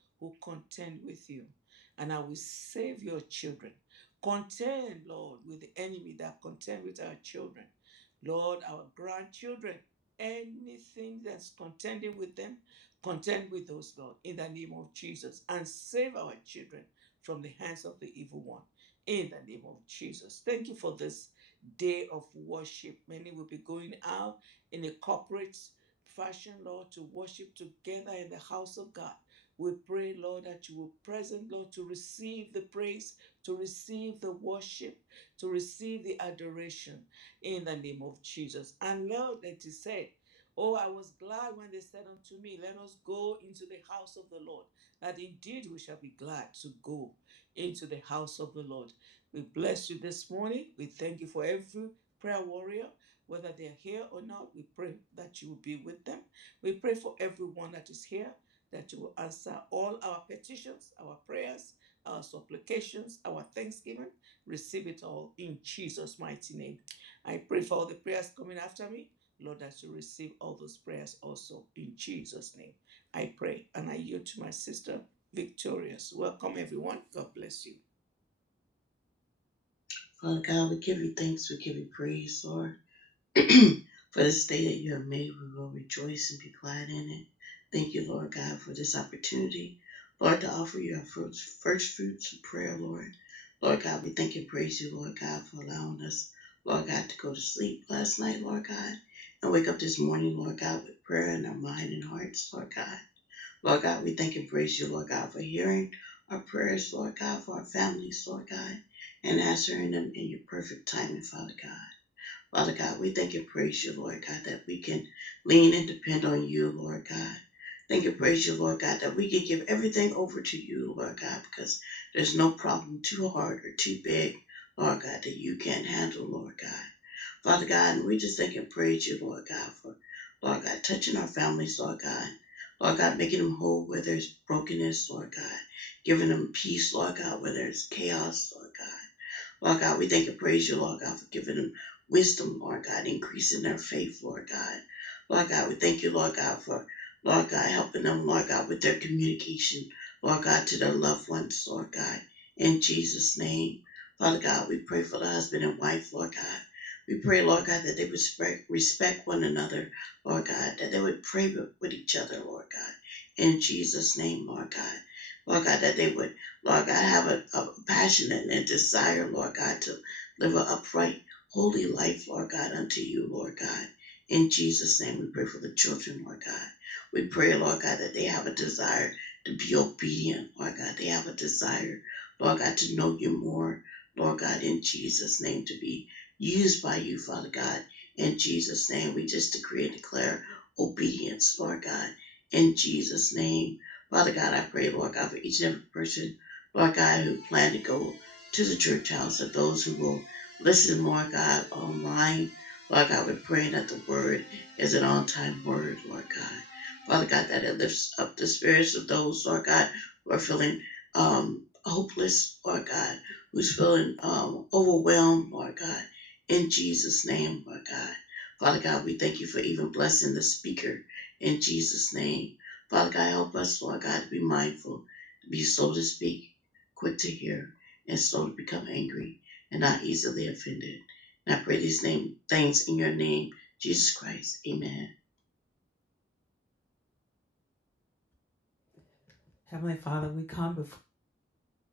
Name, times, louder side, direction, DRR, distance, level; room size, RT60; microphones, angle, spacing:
voice 1, 0.2-1.5 2.0-7.7 7.9-9.8 10.2-16.8 17.2-18.6 19.1-21.3 21.6-25.7 26.2-29.1 29.6-33.1 33.4-40.1 40.6-44.6 45.0-51.9 52.2-52.9 53.3-58.3 58.7-61.6 62.1-64.1 64.5-69.0 69.4-72.7 73.1-75.0 75.3-77.8, right 5 dB, 60° right, 8 dB, 0.3 m, -39 dB
voice 2, 79.9-82.7 83.3-83.7 84.1-100.8 101.1-103.0 103.3-111.9 112.2-152.2 152.6-198.1 198.5-211.6 211.8-226.4 227.0-227.7 228.1-231.0 231.5-235.1, left 2 dB, 55° left, 1 dB, 0.6 m, -29 dB
sound 1, 197.0-207.6, left 1 dB, 75° left, 1.2 m, -50 dB
voice 3, 239.7-241.0, left 1 dB, 10° left, 1 dB, 0.5 m, -34 dB
2.4 x 2.4 x 2.3 m, 0.25 s
head